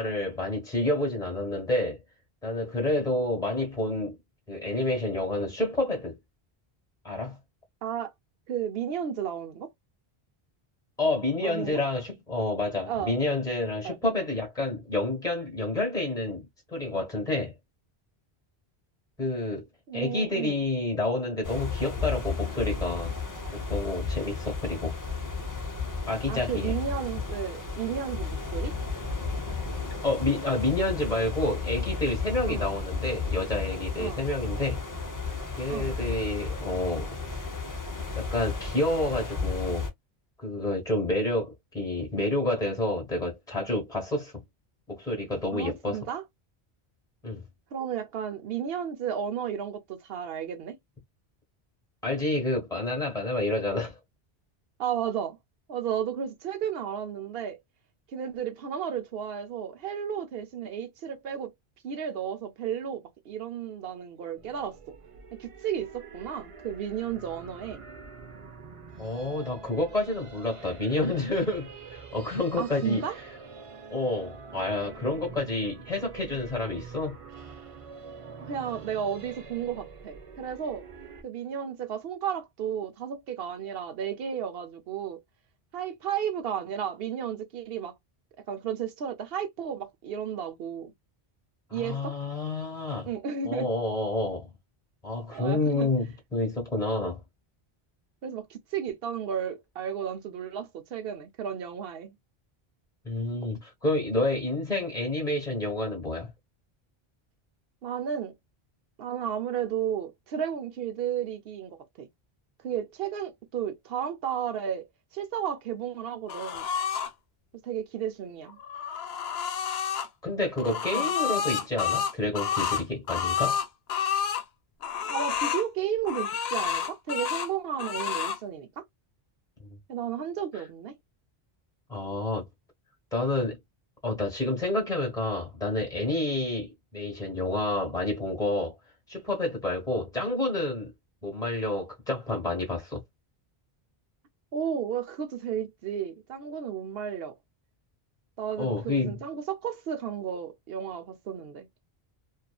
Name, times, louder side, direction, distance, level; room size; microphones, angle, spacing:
voice 1, 0.0-2.0 2.4-4.2 4.5-6.2 7.0-7.4 11.0-16.4 16.7-17.5 19.2-19.7 19.9-23.2 23.5-25.0 26.1-26.7 30.0-34.8 35.5-37.5 38.1-39.9 40.4-44.3 44.9-46.0 47.2-47.4 52.0-53.9 69.0-73.0 73.9-77.2 91.7-93.1 93.5-94.5 95.0-96.1 96.3-97.2 103.0-106.3 120.2-123.6 131.9-132.4 133.1-133.6 134.0-138.7 139.1-140.9 141.2-143.0 148.6-149.2, left 2 dB, 5° left, 1.1 m, -29 dB
voice 2, 7.8-8.1 8.5-9.7 11.4-11.8 12.9-13.2 13.8-14.0 19.9-20.6 26.3-28.7 32.5-32.6 34.0-34.2 35.7-35.9 45.5-46.2 47.7-50.8 54.8-55.4 55.7-57.6 58.1-61.5 61.8-64.9 65.3-67.8 72.6-73.2 78.4-80.9 81.2-85.2 85.7-87.9 88.5-90.9 91.7-92.2 93.0-93.7 95.3-95.9 98.2-102.1 107.8-108.4 109.0-112.1 112.6-114.9 115.1-116.7 117.6-118.6 120.6-121.1 125.0-128.8 129.9-130.9 144.5-147.3 148.4-151.7, right 8 dB, 70° right, 0.8 m, -33 dB
sound 1, 21.4-39.9, left 4 dB, 25° left, 0.5 m, -33 dB
sound 2, 64.4-81.2, right 5 dB, 45° right, 0.5 m, -46 dB
sound 3, 116.3-117.1 118.5-120.1 120.6-124.4 124.8-125.7 126.0-127.5 127.8-128.4, left 8 dB, 75° left, 0.8 m, -29 dB
2.6 x 2.4 x 2.2 m
omnidirectional pair, 1.1 m